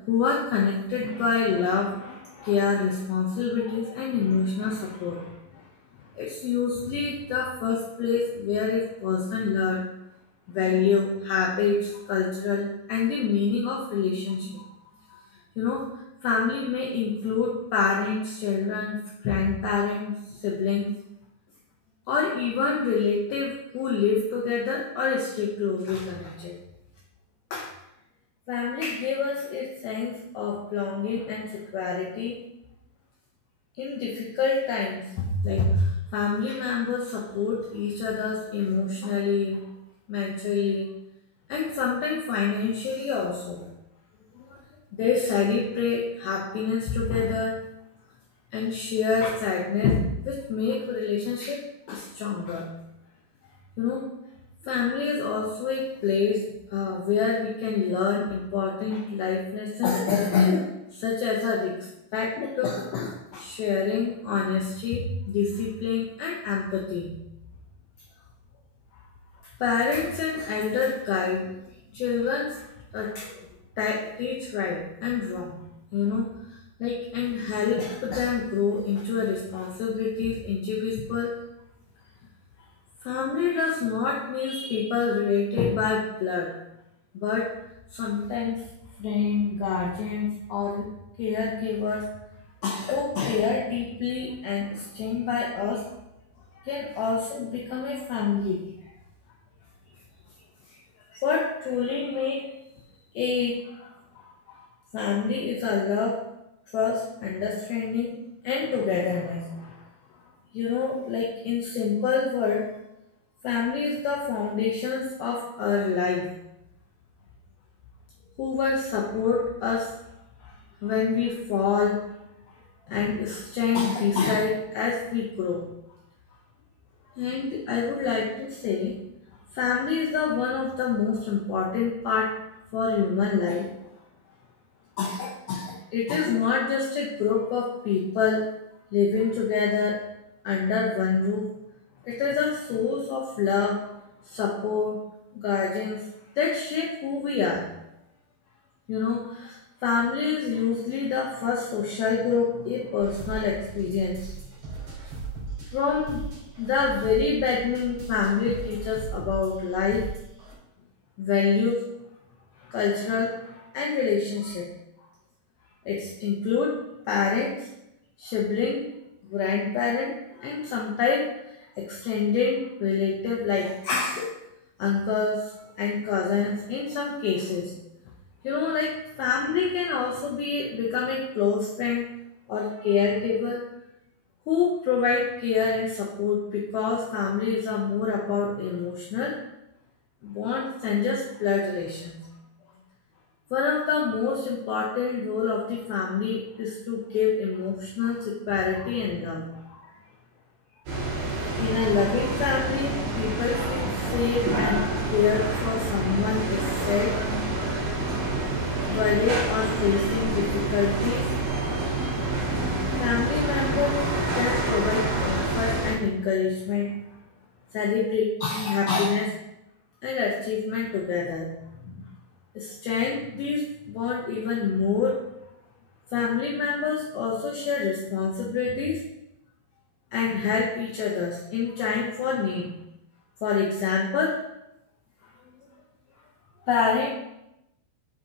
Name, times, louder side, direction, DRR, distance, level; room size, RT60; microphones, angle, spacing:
voice 1, 0.1-5.4 6.2-9.9 10.5-14.7 15.1-15.2 15.6-15.8 16.2-20.9 22.1-26.6 27.5-27.7 28.5-32.4 33.8-39.7 40.1-40.9 41.5-43.7 44.4-44.6 45.0-47.6 48.5-52.7 53.8-54.0 54.6-61.9 62.1-67.1 69.6-71.6 71.9-72.6 72.9-73.4 73.8-75.6 75.9-76.3 76.8-81.3 83.0-86.5 87.1-87.5 87.9-88.6 89.0-90.9 91.2-92.1 92.6-95.8 96.6-98.6 101.1-102.4 103.1-103.9 104.5-104.6 104.9-106.2 106.7-108.2 108.4-109.8 110.5-112.7 113.4-116.3 118.4-119.9 120.4-120.5 120.8-122.0 122.9-125.6 127.2-129.0 129.5-132.3 132.7-133.7 135.0-138.4 138.9-140.0 140.4-141.5 142.0-143.8 144.2-145.0 145.3-146.1 146.4-147.6 148.9-154.3 155.7-156.2 156.6-160.0 161.2-161.8 162.6-164.7 165.9-166.8 167.1-167.7 168.2-168.8 169.3-171.3 171.8-174.3 174.8-177.7 178.4-182.1 182.5-183.6 184.5-189.4 190.2-192.2 193.5-199.9 201.6-207.2 207.6-207.7 208.9-211.7 212.0-212.2 213.0-214.1 214.3-216.9 217.7-219.3 220.0-221.5 221.8-222.1 222.6-225.2 226.1-229.0 230.1-232.7 233.4-234.4 235.5-235.6 236.7-237.1, left 6 dB, 85° left, -4 dB, 2.1 m, -26 dB
sound 1, 153.0-160.5, right 3 dB, 45° right, 3.4 m, -37 dB
sound 2, 200.9-215.9, right 2 dB, 65° right, 3.3 m, -27 dB
8.6 x 4.9 x 2.8 m, 0.86 s
omnidirectional pair, 5.2 m